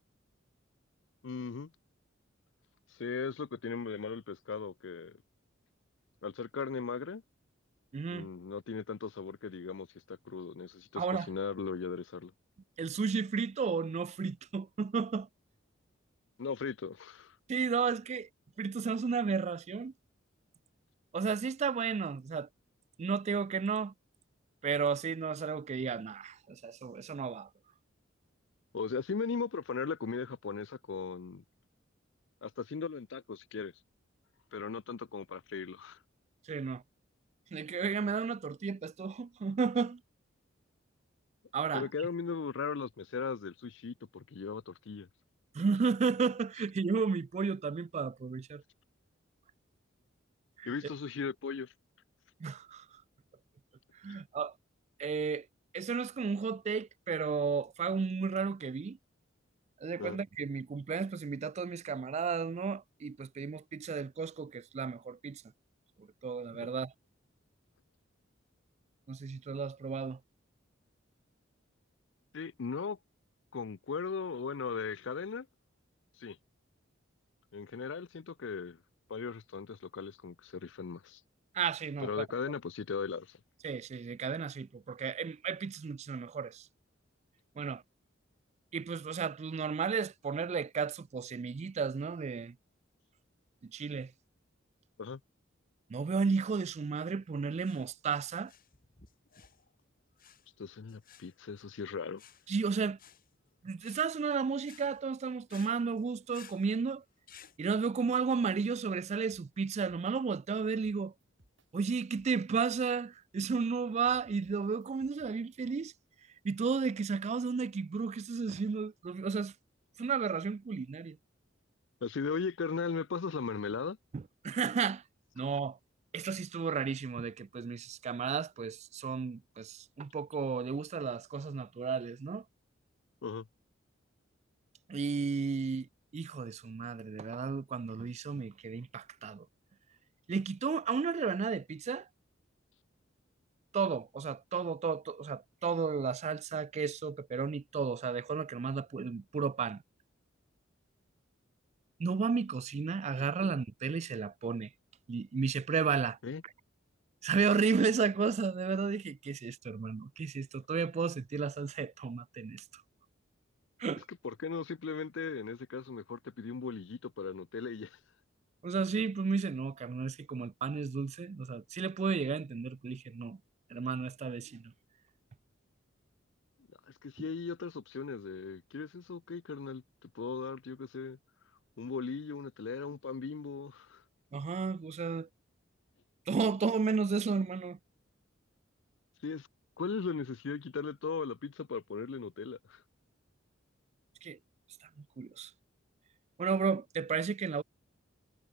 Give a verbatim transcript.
Ujú. Sí, es lo que tiene de malo el pescado, que al ser carne magra, Ujú. mm, no tiene tanto sabor que digamos si está crudo. Necesitas Ahora, cocinarlo y aderezarlo. ¿el sushi frito o no frito? No frito. Sí, no, es que frito se hace una aberración. O sea, sí está bueno, o sea, no te digo que no, pero sí no es algo que diga, nada, o sea, eso, eso no va, bro. O sea, sí me animo a proponer la comida japonesa con... Hasta haciéndolo en tacos si quieres, pero no tanto como para freírlo. Sí, no. De que, oiga, me da una tortilla para esto. Se me Ahora, quedaron viendo raro las meseras del sushito porque llevaba tortillas. y llevo mi pollo también para aprovechar. He visto sushi de pollo. Ah, eh, eso no es como un hot take, pero fue algo muy raro que vi. Haz de Ajá. cuenta que en mi cumpleaños, pues invité a todos mis camaradas, ¿no? Y pues pedimos pizza del Costco, que es la mejor pizza, sobre todo, la verdad. No sé si tú lo has probado. Sí, no concuerdo, bueno, de cadena, sí. En general siento que varios restaurantes locales como que se rifan más. Ah, sí, no, Pero de claro. cadena, pues sí te doy la razón. Sí, sí, de cadena sí, po- porque hay, hay pizzas muchísimo mejores. Bueno, y pues, o sea, lo normal es ponerle catsup o semillitas, ¿no? De, de chile. Ajá. No veo al hijo de su madre ponerle mostaza. Estás en la pizza, eso sí es raro. Sí, o sea, estaba sonando la música, todos estamos tomando gusto, comiendo, y nos veo como algo amarillo sobresale de su pizza. Nomás lo volteo a ver y digo, oye, ¿qué te pasa? Eso no va. Y lo veo comiéndose bien feliz. Y todo de que sacabas de onda de que, bro, ¿qué estás haciendo? O sea, es es una aberración culinaria. Así de, oye, carnal, ¿me pasas la mermelada? No, esto sí estuvo rarísimo, de que pues mis camaradas pues son pues un poco, le gustan las cosas naturales, ¿no? Ajá. Y hijo de su madre, de verdad cuando lo hizo me quedé impactado. Le quitó a una rebanada de pizza todo, o sea, todo, todo, todo, o sea, todo, la salsa, queso, pepperoni, todo, o sea, dejó lo que nomás la pu- el puro pan. No va a mi cocina, agarra la Nutella y se la pone. Y, y me dice, pruébala. ¿Eh? Sabe horrible esa cosa, de verdad dije, ¿qué es esto, hermano? ¿Qué es esto? Todavía puedo sentir la salsa de tomate en esto. Es que, ¿por qué no simplemente, en ese caso, mejor te pidió un bolillito para Nutella y ya? O sea, sí, pues me dice, no, carnal, es que como el pan es dulce, o sea, sí le puedo llegar a entender, pero dije, no, hermano, esta vez sí no. No, es que sí hay otras opciones de, ¿quieres eso? Ok, carnal, te puedo dar, yo qué sé, un bolillo, una telera, un pan Bimbo. Ajá, o sea, todo, todo menos de eso, hermano. Sí, es, ¿cuál es la necesidad de quitarle todo a la pizza para ponerle Nutella? Es que está muy curioso. Bueno, bro, ¿te parece que en la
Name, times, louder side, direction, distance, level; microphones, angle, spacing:
voice 1, 1.2-1.7 3.0-5.2 6.2-7.2 8.1-12.3 16.4-17.4 28.7-31.4 32.4-33.7 34.5-36.0 41.7-45.1 50.7-51.7 54.1-54.2 60.0-60.2 66.6-66.7 72.3-73.0 73.5-75.5 76.2-76.4 77.5-78.8 79.1-81.2 82.0-83.4 95.0-95.2 100.6-102.2 122.0-124.0 133.2-133.5 153.2-153.3 156.2-156.4 164.1-168.0 177.0-181.2 181.8-184.0 189.2-189.5 189.8-192.8, left 5 dB, 65° left, 0.5 m, -38 dB
voice 2, 7.9-8.3 11.0-11.3 12.8-15.3 17.5-18.3 18.6-19.9 21.1-22.5 23.0-23.9 24.6-27.5 36.5-36.8 37.5-40.0 41.5-41.9 45.5-48.6 50.6-50.7 52.4-52.9 54.0-54.5 55.0-55.5 55.7-59.0 59.8-65.4 66.0-66.9 69.1-70.2 81.5-82.3 83.6-86.7 87.6-87.8 88.7-92.5 93.6-94.1 95.9-98.5 102.5-103.0 103.6-107.0 107.6-111.1 111.7-115.9 116.4-119.5 120.0-121.2 124.1-125.0 125.4-125.8 126.1-132.4 134.9-135.9 136.1-139.5 140.3-142.1 143.7-149.8 152.0-154.7 155.1-156.2 157.2-162.8 163.8-164.0 168.6-173.4 173.7-174.6 184.3-185.3 186.3-187.8 194.2-194.4 195.0-195.5 196.4-197.6, right 5 dB, 35° right, 0.3 m, -33 dB
sound 1, 96.5-107.6, left 8 dB, 45° left, 2.6 m, -59 dB
sound 2, 108.9-110.1 110.4-111.7 112.0-112.9 113.7-113.8 114.0-115.4, right 1 dB, 65° right, 7.0 m, -67 dB
head